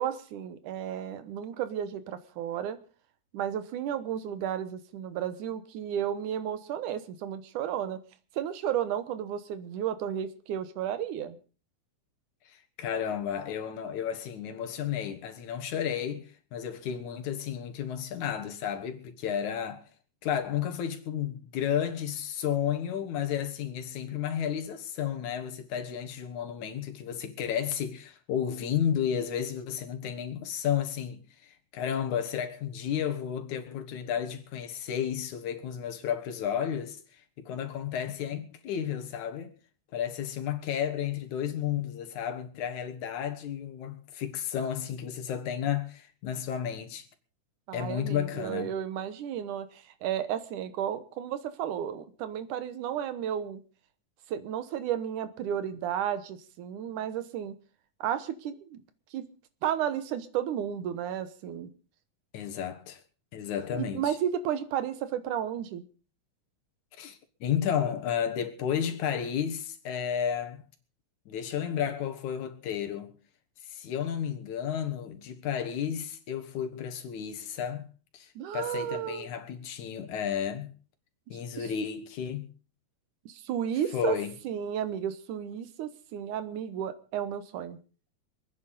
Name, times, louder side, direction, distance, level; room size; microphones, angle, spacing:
voice 1, 0.0-2.8 3.3-8.0 8.3-11.4 47.7-53.6 54.3-57.6 58.0-58.8 59.1-59.3 59.6-61.7 63.7-65.9 78.4-79.3 81.6-81.7 83.3-84.2 84.4-87.8, right 10 dB, 85° right, 2.6 m, -33 dB
voice 2, 12.5-19.9 20.2-39.5 39.9-47.0 47.7-48.7 62.3-63.0 63.3-64.2 67.0-70.6 71.3-73.1 73.6-77.9 78.1-80.7 81.3-82.5 83.9-84.3, left 9 dB, 75° left, 2.8 m, -32 dB
26.0 x 9.6 x 4.1 m
omnidirectional pair, 3.5 m